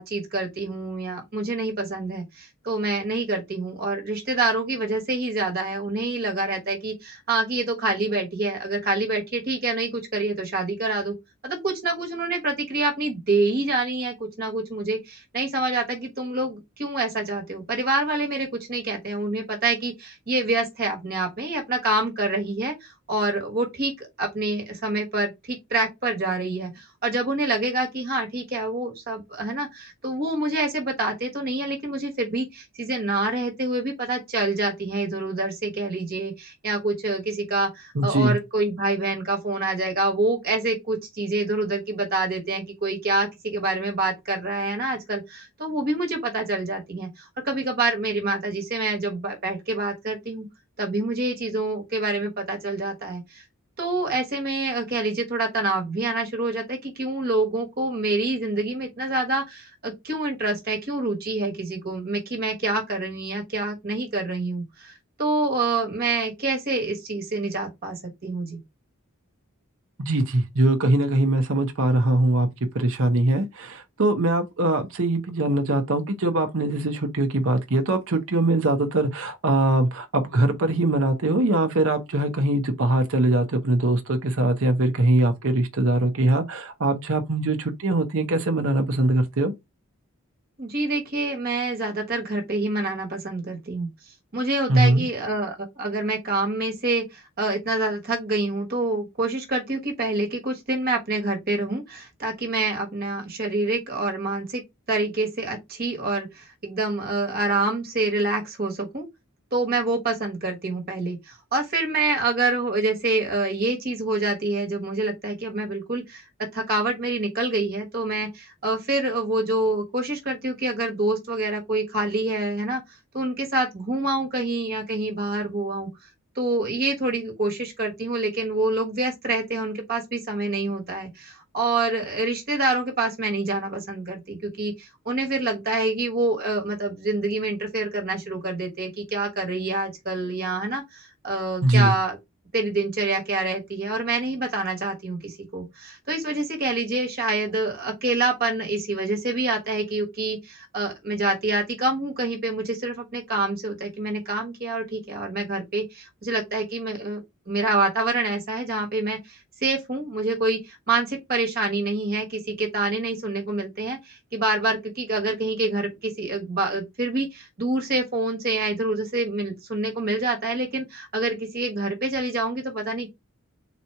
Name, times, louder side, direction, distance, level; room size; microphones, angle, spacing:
voice 1, 0.0-11.1 11.4-47.1 47.4-50.5 50.8-53.4 53.8-64.9 65.2-68.6 90.6-93.9 94.3-104.6 104.9-109.0 109.5-116.2 116.5-122.8 123.1-125.9 126.3-142.2 142.5-173.1, right 2 dB, 45° right, 1.3 m, -26 dB
voice 2, 37.9-38.4 70.0-72.5 72.7-89.5 94.7-95.1 141.6-141.9, right 2 dB, 65° right, 0.8 m, -22 dB
4.0 x 2.8 x 4.6 m
head